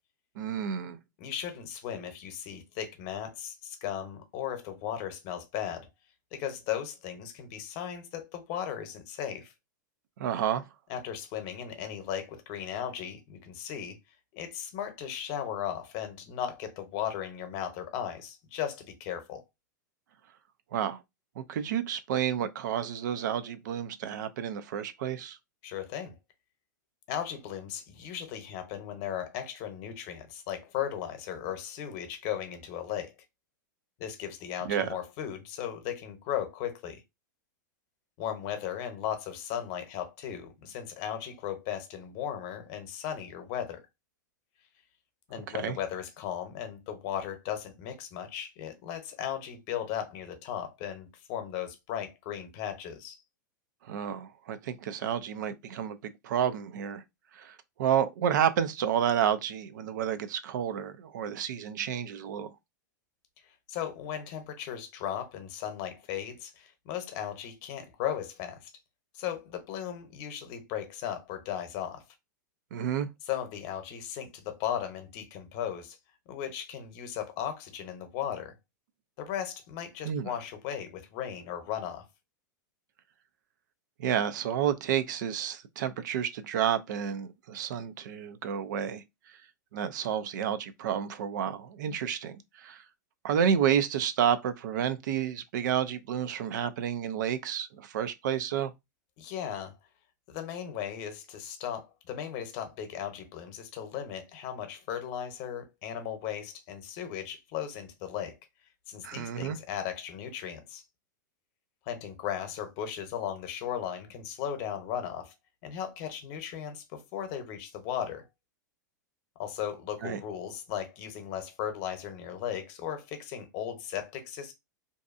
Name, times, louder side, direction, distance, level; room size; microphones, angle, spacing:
voice 1, 0.4-1.0 10.2-10.6 20.7-21.0 21.4-25.4 34.7-35.0 45.5-45.8 53.8-57.0 57.3-62.5 72.7-73.1 80.0-80.4 84.0-89.0 89.7-92.8 93.2-98.7 109.0-109.6 120.0-120.2, right 9 dB, 70° right, 0.4 m, -30 dB
voice 2, 1.2-5.9 6.3-9.5 10.9-14.0 14.3-19.4 25.6-26.1 27.1-33.1 34.0-37.0 38.2-43.9 45.3-53.2 63.7-68.7 69.1-72.0 73.3-76.0 76.3-78.5 79.2-82.0 99.2-99.7 100.3-108.4 108.9-110.8 111.9-115.3 115.6-118.2 119.4-124.5, left 9 dB, 50° left, 0.8 m, -36 dB
2.6 x 2.2 x 2.5 m
hypercardioid pair, 120°, 10 cm